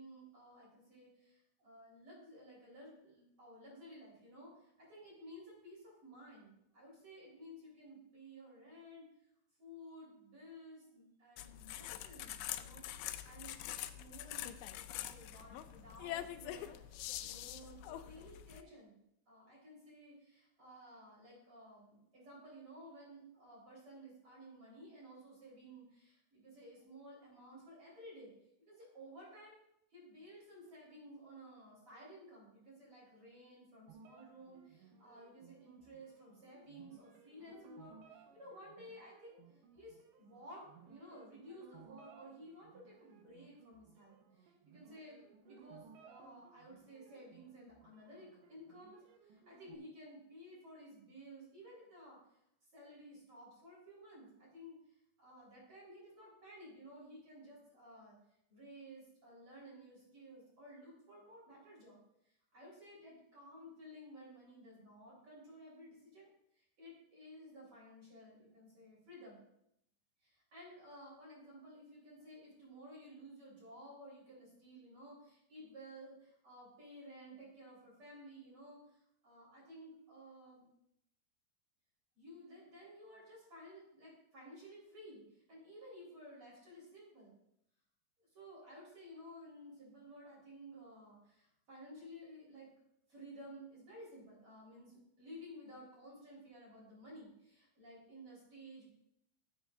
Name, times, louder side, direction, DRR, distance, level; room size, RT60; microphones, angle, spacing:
voice 1, 0.0-9.1 9.6-19.0 19.3-28.3 28.7-29.6 29.9-39.4 39.8-52.2 52.7-54.8 55.2-58.2 58.5-62.0 62.5-69.4 70.2-80.6 82.2-87.3 88.3-92.7 93.1-98.9, equal, 30° right, -5 dB, 4.6 m, -55 dB
sound 1, 11.4-18.6, left 12 dB, 90° left, 2.1 m, -45 dB
sound 2, 33.9-49.7, right 6 dB, 90° right, 3.4 m, -62 dB
19.5 x 7.9 x 2.6 m, 0.78 s
omnidirectional pair, 4.9 m